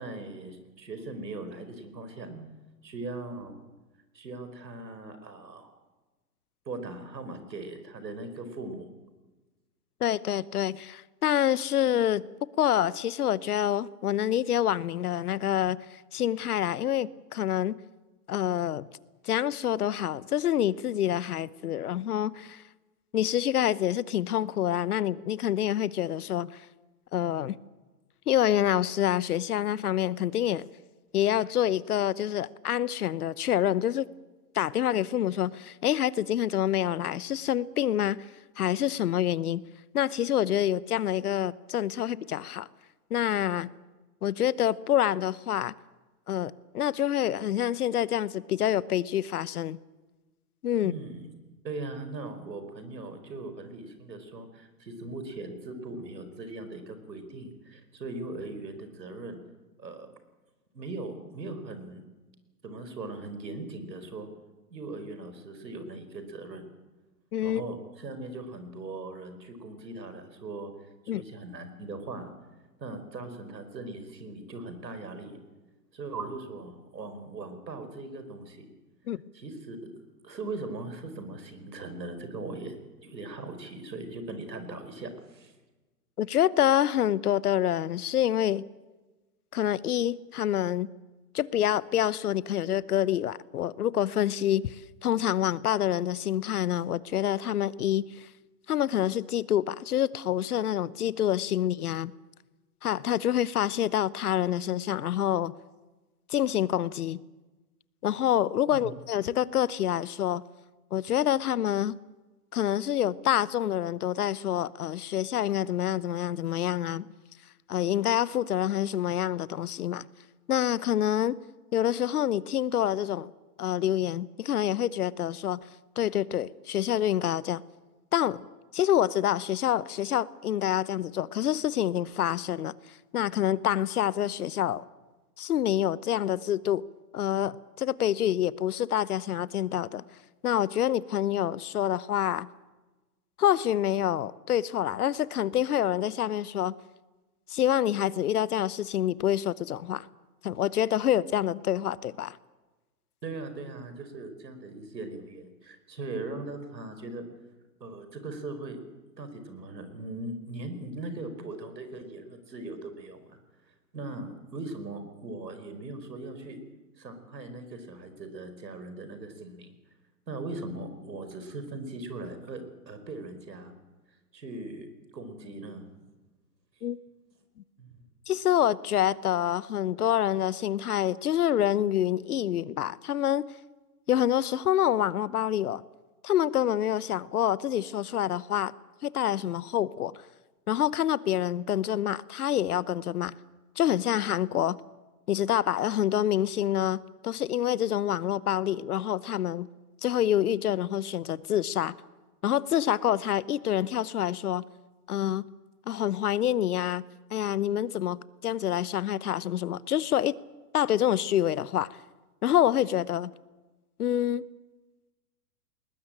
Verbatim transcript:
在学生没有来的情况下，需要需要他啊拨打号码给他的那个父母。对对对，但是不过，其实我觉得我我能理解网民的那个心态啦，因为可能呃怎样说都好，这是你自己的孩子，然后你失去一个孩子也是挺痛苦的啦，那你你肯定也会觉得说，呃，幼儿园老师啊，学校那方面肯定也也要做一个就是安全的确认，就是打电话给父母说，诶，孩子今天怎么没有来？是生病吗？还是什么原因？那其实我觉得有这样的一个政策会比较好。那我觉得不然的话，呃，那就会很像现在这样子，比较有悲剧发生。嗯，嗯，对呀，那我朋友就很理性的说，其实目前制度没有这样的一个规定，所以幼儿园的责任，呃，没有没有很怎么说呢，很严谨的说，幼儿园老师是有那一个责任。然嗯后下面就很多人去攻击他了，说说一嗯些很难听的话，那造成他这里心里就很大压力。所以我就说，网网暴这个东西，嗯。其实是为什么是怎么形成的？这个我也有点好奇，所以就跟你探讨一下。我觉得很多的人是因为可能一他们就不要不要说你朋友这个个例吧。我如果分析通常网暴的人的心态呢，我觉得他们一他们可能是嫉妒吧，就是投射那种嫉妒的心理啊，他他就会发泄到他人的身上，然后进行攻击。然后，如果你没有这个个体来说，我觉得他们可能是有大众的人都在说，呃，学校应该怎么样怎么样怎么样啊，呃，应该要负责任还是什么样的东西嘛？那可能有的时候你听多了这种呃留言，你可能也会觉得说，对对对，学校就应该要这样。但其实我知道学校学校应该要这样子做，可是事情已经发生了，那可能当下这个学校是没有这样的制度。呃，这个悲剧也不是大家想要见到的。那我觉得你朋友说的话，或许没有对错啦，但是肯定会有人在下面说，希望你孩子遇到这样的事情，你不会说这种话。可我觉得会有这样的对话，对吧？对呀，对呀，就是有这样的一些留言，所以让到他觉得，呃，这个社会到底怎么了？嗯，连那个普通的一个言论自由都没有吗？那为什么我也没有说要去伤害那个小孩子的家人的那个心灵？那为什么我只是分析出来，而而被人家去攻击呢？其实我觉得很多人的心态就是人云亦云吧，他们有很多时候那种网络暴力哦，他们根本没有想过自己说出来的话会带来什么后果，然后看到别人跟着骂，他也要跟着骂，就很像韩国，你知道吧？有很多明星呢，都是因为这种网络暴力，然后他们最后忧郁症，然后选择自杀，然后自杀过后才有一堆人跳出来说，嗯、啊，很怀念你呀、哎呀，你们怎么这样子来伤害他？什么什么，就是说一大堆这种虚伪的话。然后我会觉得，嗯，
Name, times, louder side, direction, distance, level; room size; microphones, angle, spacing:
voice 1, 0.0-2.5 2.8-3.5 4.1-5.7 6.7-8.9 50.8-51.2 51.6-59.4 59.8-60.1 60.7-62.0 62.6-64.3 64.7-66.6 67.4-72.3 72.8-75.4 75.9-78.7 79.3-79.8 80.2-82.8 83.0-85.5 108.7-108.9 153.2-157.2 157.8-158.8 159.2-163.4 163.9-166.6 167.0-169.8 170.3-173.7 174.3-174.9 175.1-175.9 177.8-178.0, right 2 dB, 85° right, 5.0 m, -39 dB
voice 2, 10.0-12.2 12.6-15.8 16.1-17.7 18.3-18.9 19.2-22.6 23.1-26.7 27.1-27.5 28.3-30.6 31.1-34.1 34.5-38.3 38.6-39.6 39.9-42.7 43.1-43.7 44.2-45.7 46.3-49.8 50.6-50.9 67.3-67.6 71.1-71.2 79.1-79.2 86.2-88.6 89.5-90.9 91.3-98.3 98.7-102.1 102.8-105.5 106.3-107.2 108.0-110.4 110.9-112.0 112.5-117.0 117.7-120.1 120.5-121.4 121.7-123.3 123.6-125.6 126.0-127.6 128.1-128.4 128.7-132.7 133.1-134.8 135.4-136.8 137.1-140.0 140.4-142.5 143.4-146.7 147.5-150.1 150.4-152.4 176.8-177.0 178.3-183.4 184.1-185.8 186.2-188.7 189.0-190.2 190.7-193.4 193.8-194.8 195.3-199.7 200.0-201.9 202.4-204.7 205.1-205.5 205.9-207.0 207.3-210.3 210.7-212.0 212.4-213.3 214.0-214.4, left 11 dB, 65° left, 1.0 m, -27 dB
21.0 x 20.0 x 8.9 m
hypercardioid pair, 130°, 49 cm